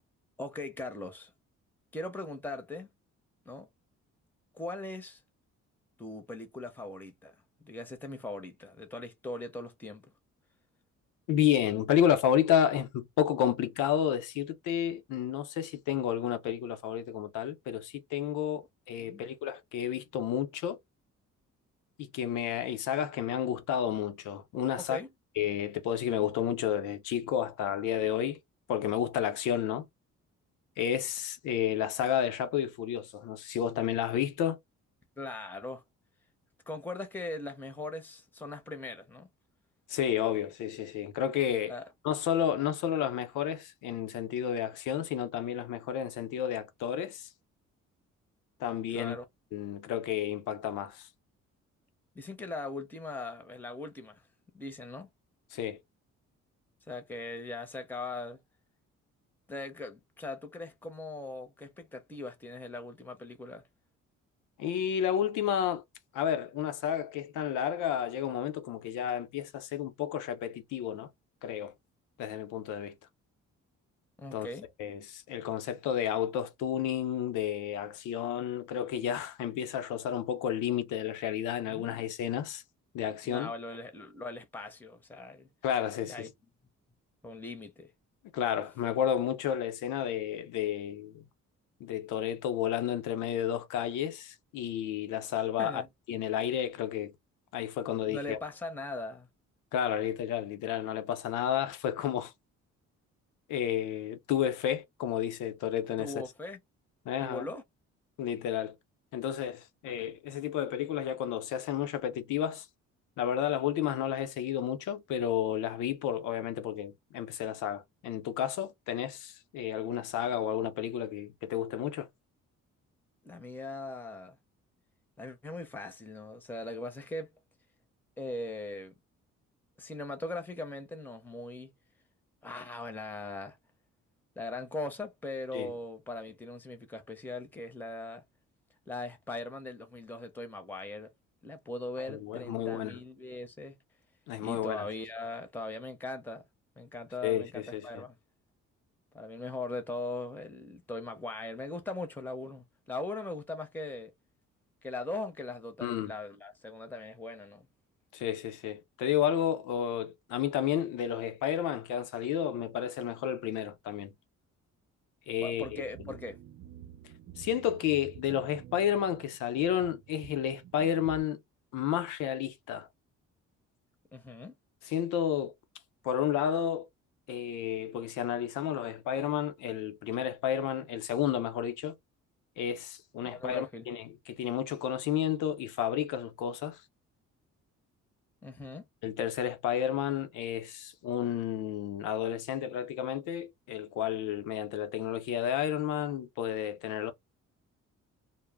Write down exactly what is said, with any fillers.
Ok, Carlos, quiero preguntarte, ¿no? ¿Cuál es tu película favorita? Digas, esta es mi favorita, de toda la historia, de todos los tiempos. Bien, película favorita es un poco complicado decirte, no sé si tengo alguna película favorita como tal, pero sí tengo eh, Ujú. películas que he visto mucho y que me y sagas que me han gustado mucho. Una Ok, saga que te puedo decir que me gustó mucho desde chico hasta el día de hoy, porque me gusta la acción, ¿no? Es eh, la saga de Rápido y Furioso. No sé si vos también la has visto. claro. ¿Concuerdas que las mejores son las primeras, ¿no? Sí, obvio, sí, sí, sí. Creo que La- no solo, no solo las mejores en sentido de acción, sino también las mejores en sentido de actores, también claro. mm, creo que impacta más. Dicen que la última es la última, dicen, ¿no? Sí. O sea, que ya se acaba. de- que- O sea, ¿tú crees cómo, qué expectativas tienes de la última película? Y la última, a ver, una saga que es tan larga, llega un momento como que ya empieza a ser un poco repetitivo, ¿no? Creo, desde mi punto de vista. Ok, Entonces, el concepto de autos tuning, de acción, creo que ya empieza a rozar un poco el límite de la realidad en ujú. algunas escenas de No, acción. lo, lo, lo del espacio, o sea, Claro, sí, ya sí, hay sí. un límite. Claro, me acuerdo mucho la escena de, de, de Toretto volando entre medio de dos calles y la salva y en el aire. Creo que ahí fue cuando No le dije, pasa nada. claro, literal, literal, no le pasa nada. Fue como eh, tuve fe, como dice Toretto en esa Tuvo escena. fe y Ajá, voló. literal. Entonces, eh, ese tipo de películas ya cuando se hacen muy repetitivas, la verdad las últimas no las he seguido mucho, pero las vi por, obviamente porque empecé la saga. En tu caso, ¿tenés eh, alguna saga o alguna película que, que te guste mucho? La mía, la mía es muy fácil, ¿no? O sea, lo que pasa es que eh, cinematográficamente no es muy, ah, la, la gran cosa, Sí. pero para mí tiene un significado especial que es la, la de Spider-Man del dos mil dos de Tobey Maguire. La puedo ver Muy bu- muy treinta buena, mil veces es y muy buena. todavía, todavía me encanta. Me encanta, me Sí, sí, encanta sí, sí. Spider-Man. Para mí el mejor de todos, el Tobey Maguire. Me gusta mucho la uno. La uno me gusta más que, que la dos, aunque las dos tam- Mm, la, la segunda también es buena, ¿no? sí, sí, sí. Te digo algo, o- a mí también de los Spider-Man que han salido, me parece el mejor el primero también. ¿Cuál- ¿Por Eh, qué? ¿Por qué? Siento que de los Spider-Man que salieron es el Spider-Man más realista. Ujú. Siento, por un lado, eh, porque si analizamos los Spider-Man, el primer Spider-Man, el segundo, mejor dicho, es un Andrew Spider-Man que Garfield. tiene, que tiene mucho conocimiento y fabrica sus cosas. Ujú. El tercer Spider-Man es un adolescente prácticamente, el cual mediante la tecnología de Iron Man puede tenerlo.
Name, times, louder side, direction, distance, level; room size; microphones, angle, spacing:
voice 1, 0.4-1.3 1.9-2.9 3.5-3.7 4.5-5.2 6.0-7.3 7.6-10.1 19.0-19.3 24.7-25.1 35.2-35.8 36.7-39.3 41.7-41.8 48.9-49.2 52.2-54.2 54.5-55.1 56.9-58.4 59.5-63.7 74.2-74.7 81.6-81.9 83.2-85.5 86.0-86.3 87.2-87.9 95.6-95.9 98.1-99.3 106.0-106.6 107.2-107.6 123.2-124.4 125.2-127.3 128.2-128.9 129.8-131.7 132.4-133.6 134.4-138.2 138.9-141.1 141.4-143.8 144.4-146.4 146.8-148.1 149.1-154.1 154.8-157.7 165.4-166.4 174.1-174.5 183.2-183.9 188.4-188.9, left 2 dB, 5° left, 0.6 m, -40 dB
voice 2, 11.3-20.8 22.0-25.0 25.4-28.4 28.7-29.9 30.8-34.6 39.9-41.7 42.0-47.3 48.6-49.2 49.5-51.1 55.5-55.8 64.6-65.8 66.1-71.1 71.4-71.7 72.2-72.9 74.3-74.5 74.8-82.6 82.9-83.5 85.6-86.3 88.3-91.2 91.8-95.8 96.1-97.1 97.5-98.4 99.7-102.3 103.5-106.1 107.1-107.5 108.2-108.7 109.1-112.7 113.2-122.1 135.5-135.7 142.0-143.0 144.3-144.9 147.2-148.0 155.8-156.1 158.1-164.1 165.3-166.2 167.4-171.4 171.7-172.9 174.8-175.5 176.0-176.9 177.3-182.0 182.6-186.8 189.0-197.1, left 10 dB, 85° left, 0.6 m, -31 dB
sound 1, 165.6-171.2, right 12 dB, 50° right, 0.4 m, -50 dB
2.1 x 2.0 x 3.3 m
cardioid pair, 90°, 30 cm